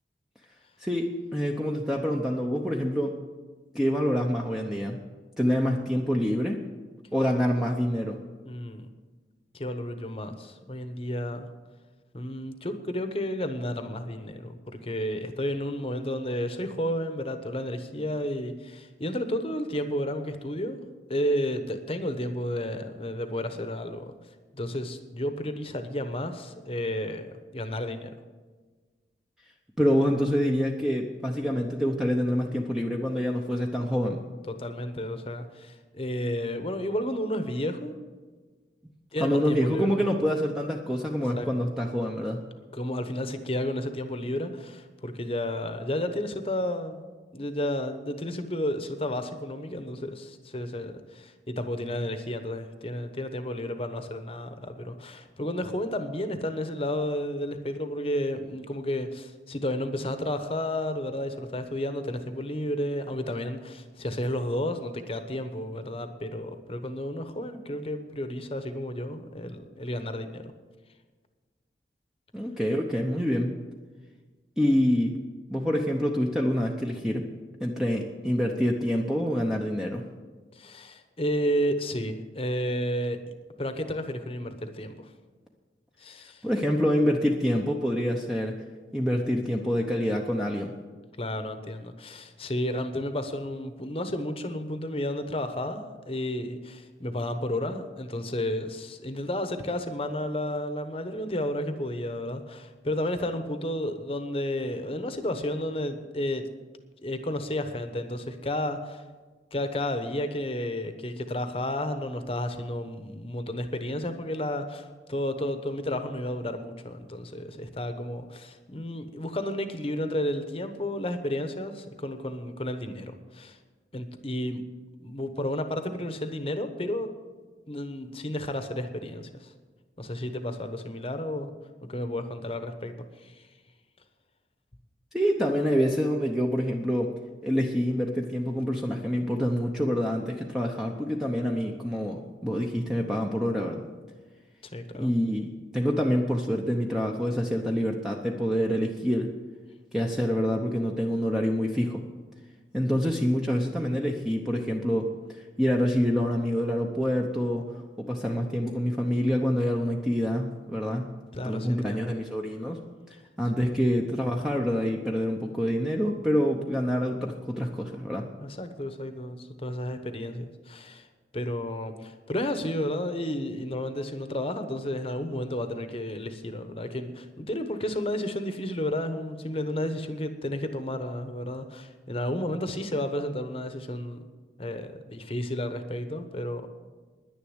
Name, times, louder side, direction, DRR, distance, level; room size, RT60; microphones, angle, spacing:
voice 1, 0.8-3.2 3.7-5.0 5.4-6.6 7.1-8.2 29.8-34.3 39.2-42.4 72.3-73.6 74.6-75.1 75.5-77.3 77.6-80.1 86.4-88.6 88.9-90.8 135.1-137.1 137.4-143.9 145.0-145.5 145.7-149.3 149.9-152.0 152.7-161.2 161.4-162.8 163.4-168.3, equal, 5° right, 0 dB, 0.8 m, -26 dB
voice 2, 8.4-8.9 9.5-11.5 12.1-20.8 21.1-24.1 24.5-28.2 34.5-38.0 39.1-40.0 41.4-41.5 42.7-47.0 47.3-70.4 80.5-85.1 86.0-86.4 91.2-95.8 96.1-106.5 107.0-109.0 109.5-123.6 123.9-124.6 125.0-127.1 127.7-129.5 130.0-131.5 131.8-133.4 144.7-145.1 161.3-162.1 168.4-171.1 171.3-184.3 184.6-186.7, left 1 dB, 30° left, 9 dB, 1.0 m, -32 dB
10.5 x 10.5 x 8.0 m, 1.4 s
head